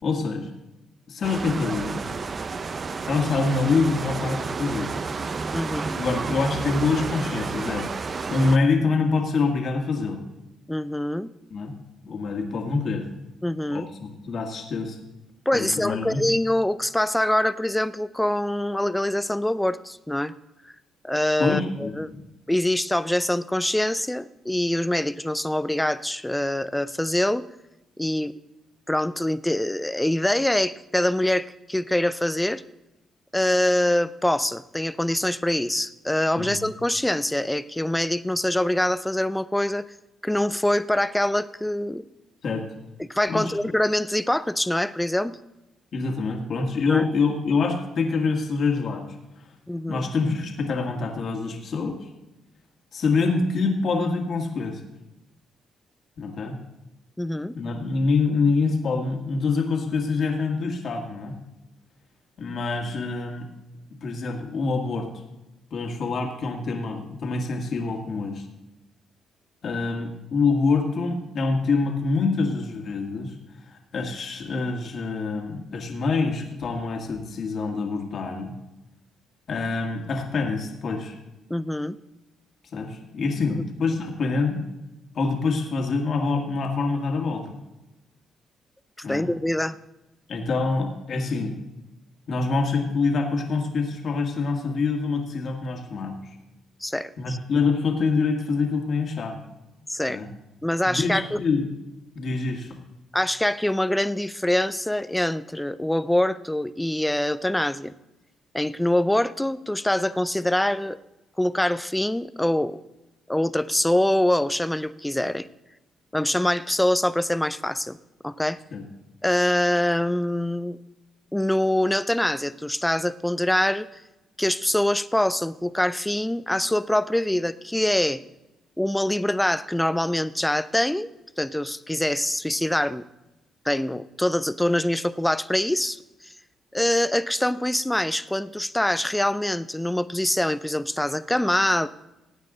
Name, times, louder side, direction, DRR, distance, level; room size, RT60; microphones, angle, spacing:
voice 1, 0.0-0.5 1.1-2.0 3.1-4.9 5.9-7.9 8.3-10.2 11.5-11.7 12.0-13.0 13.7-15.0 15.5-16.2 21.4-22.2 36.3-36.6 42.4-42.6 43.3-43.5 45.9-49.0 49.9-52.0 52.9-54.8 56.2-56.6 57.5-61.4 62.4-63.5 64.0-65.1 65.7-68.5 69.6-73.3 73.7-78.5 79.5-81.2 82.7-84.6 85.1-87.5 89.0-89.3 90.3-91.6 92.3-96.3 97.2-99.4 100.1-100.3 100.8-101.7 102.2-102.8 118.7-118.8, left 4 dB, 55° left, 2 dB, 2.0 m, -25 dB
sound 1, 1.2-8.6, right 4 dB, 40° right, 0.6 m, -31 dB
voice 2, 5.5-6.0 10.7-11.3 13.4-13.9 15.5-20.3 21.0-22.1 22.5-27.4 28.0-28.3 28.9-32.6 33.3-39.8 40.2-42.0 43.0-45.4 46.9-47.0 49.7-50.1 57.2-57.5 81.5-82.0 83.5-83.6 89.0-89.7 96.8-97.4 99.9-100.2 100.6-101.4 103.1-107.9 108.5-111.0 111.4-112.8 113.3-115.5 116.1-118.0 118.2-118.6 119.2-120.8 121.3-123.9 124.4-128.2 128.8-131.1 131.4-133.0 133.7-136.0 136.7-141.9, left 1 dB, 5° left, 14 dB, 0.5 m, -24 dB
16.5 x 9.0 x 3.9 m, 0.98 s
cardioid pair, 90°, 0 cm